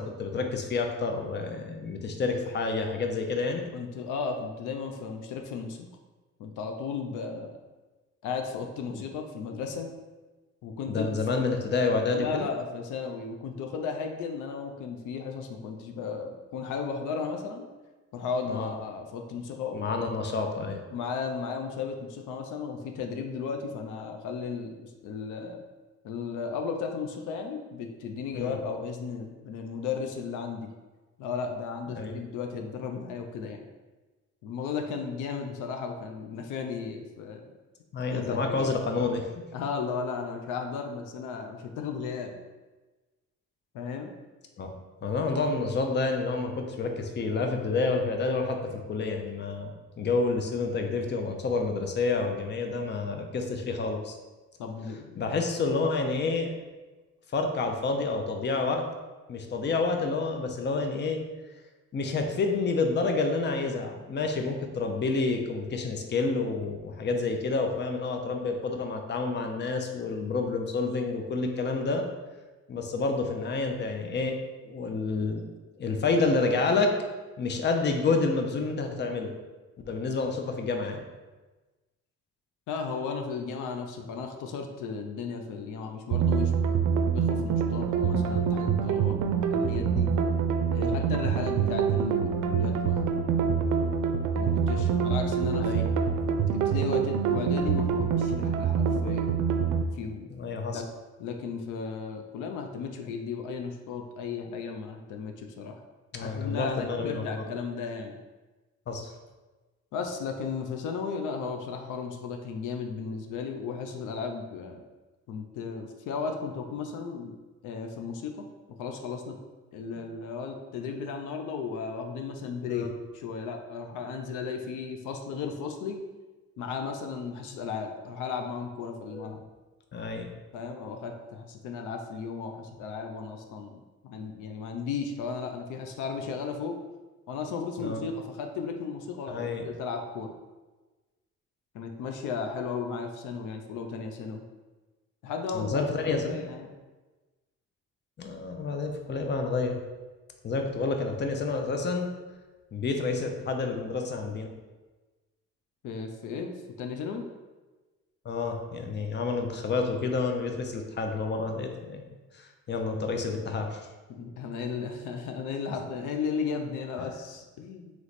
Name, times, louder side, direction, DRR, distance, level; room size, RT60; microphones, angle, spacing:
voice 1, 0.0-3.6 10.9-12.5 18.5-18.7 19.7-20.8 28.3-28.5 31.9-32.2 37.9-39.3 44.6-44.7 45.0-49.7 50.0-54.2 55.2-56.5 57.3-58.9 59.3-61.2 61.9-72.0 72.7-74.4 74.6-75.4 75.8-76.9 77.4-79.3 79.8-81.0 90.8-91.0 95.6-95.9 100.3-100.8 106.1-107.4 108.9-109.1 122.7-122.9 129.1-129.4 129.9-130.3 137.8-138.0 139.3-139.7 145.5-146.4 148.2-149.8 150.4-152.1 152.7-154.5 158.2-162.0 162.3-163.8, left 3 dB, 35° left, 4 dB, 0.6 m, -29 dB
voice 2, 3.7-5.9 6.4-7.6 8.2-9.9 10.6-11.1 12.1-17.7 18.1-20.1 20.9-25.6 26.0-30.7 31.2-33.7 34.4-37.5 38.1-38.7 39.5-42.4 43.7-44.1 54.6-55.4 82.7-86.8 87.1-89.2 89.5-90.1 90.7-93.1 94.3-95.9 96.5-99.4 99.9-100.3 100.7-100.8 101.2-105.8 106.2-108.2 109.9-114.8 115.3-117.4 117.6-118.4 118.8-119.4 119.7-126.0 126.6-129.4 130.5-136.8 137.3-140.3 141.7-144.4 145.2-145.8 146.1-146.7 155.8-157.3 164.1-167.9, left 5 dB, 85° left, 4 dB, 0.5 m, -35 dB
sound 1, 86.1-99.8, right 6 dB, 90° right, 0.5 m, -26 dB
3.2 x 3.0 x 4.0 m, 1.2 s
cardioid pair, 90°, 30 cm